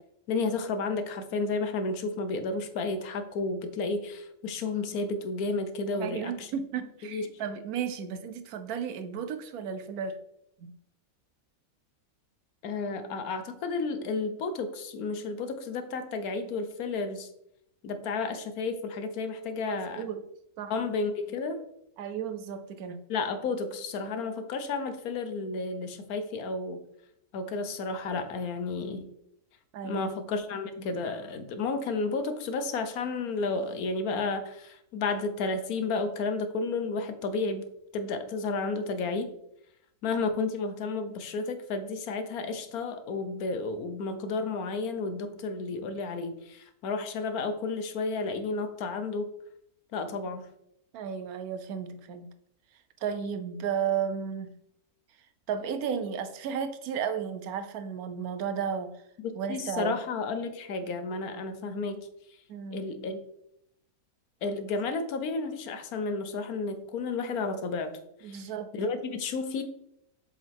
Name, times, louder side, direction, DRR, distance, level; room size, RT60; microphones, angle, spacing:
voice 1, 0.3-6.5 7.1-7.3 12.6-17.3 17.8-20.0 20.7-21.6 23.1-26.8 27.3-29.1 29.8-37.7 37.9-39.3 40.0-49.3 49.9-50.5 59.2-62.0 62.7-63.2 64.4-67.9 68.2-68.4 68.7-69.6, left 3 dB, 80° left, 9 dB, 1.3 m, -32 dB
voice 2, 5.9-10.2 10.6-10.7 19.6-20.3 20.6-20.7 22.0-23.0 29.7-30.1 50.9-52.3 53.0-54.5 55.5-59.0 59.4-60.0 62.5-62.8 68.2-68.7, right 7 dB, 80° right, 10 dB, 1.1 m, -33 dB
7.5 x 5.4 x 3.5 m, 0.77 s
omnidirectional pair, 1.6 m